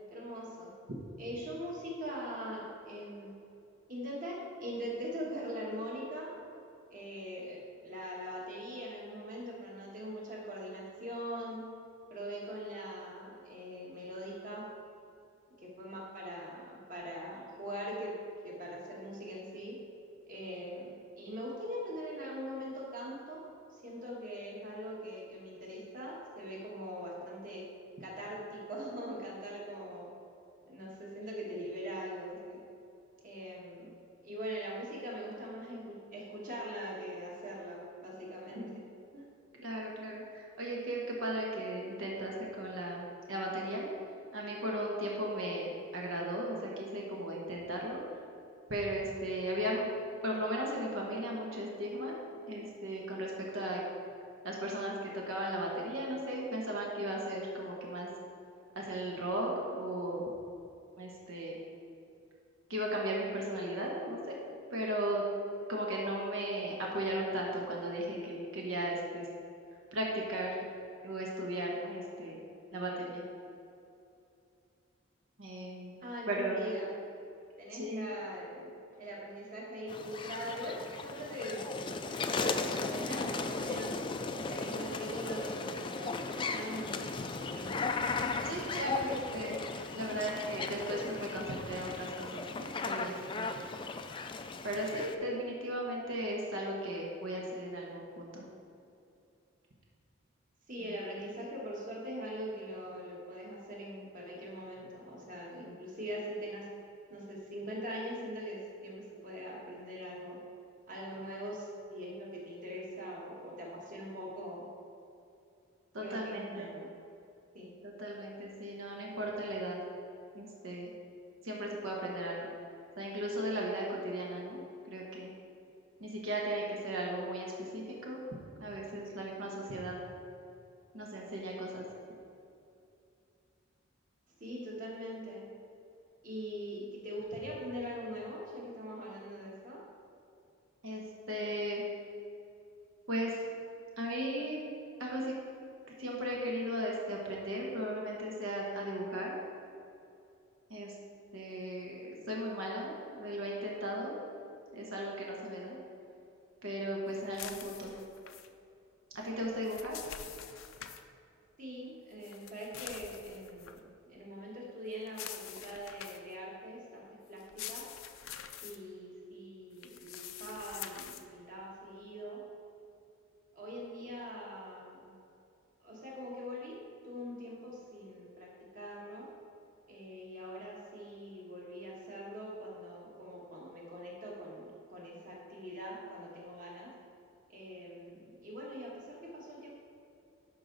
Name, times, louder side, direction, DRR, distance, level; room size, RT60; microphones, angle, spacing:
voice 1, 0.1-0.7 1.2-3.3 3.9-6.3 6.9-11.6 12.1-14.7 15.6-18.2 18.4-19.8 20.3-23.4 23.7-27.6 28.0-30.1 30.7-32.6 33.2-33.9 34.2-38.8 39.1-39.2 76.0-76.9 77.6-81.6 82.1-84.0 84.4-87.8 100.7-106.7 107.1-110.4 110.9-114.6 116.0-116.9 117.5-117.7 134.4-135.4 136.2-139.8 161.6-163.8 164.0-167.9 168.6-172.4 173.5-175.1 175.8-179.3 179.9-186.9 187.5-189.7, equal, 40° right, -3 dB, 1.5 m, -42 dB
voice 2, 39.6-43.8 44.3-48.0 48.7-49.9 50.2-52.2 52.5-53.8 54.4-58.1 58.7-60.2 61.0-61.6 62.7-64.4 64.7-65.2 65.7-69.3 69.9-70.5 71.0-72.4 72.7-73.2 75.4-76.0 76.3-76.6 77.7-78.1 88.4-89.6 89.9-93.5 94.6-98.4 100.8-100.9 115.9-116.7 117.8-119.8 120.3-120.9 121.4-122.5 123.0-124.6 124.9-125.3 126.0-128.2 128.6-130.0 130.9-131.8 140.8-141.0 141.3-141.8 143.1-143.4 144.0-144.6 145.0-145.3 146.0-149.3 150.7-150.9 151.3-154.1 154.7-155.8 156.6-157.9 159.1-160.0, right 1 dB, 85° right, -2 dB, 1.2 m, -36 dB
sound 1, 79.9-95.1, left 3 dB, 25° left, 0.3 m, -36 dB
sound 2, 157.3-158.5 159.4-161.0 162.2-163.8 165.1-166.3 167.4-168.8 169.8-171.2, left 10 dB, 85° left, 0.5 m, -46 dB
11.5 x 4.8 x 4.0 m, 2.6 s
head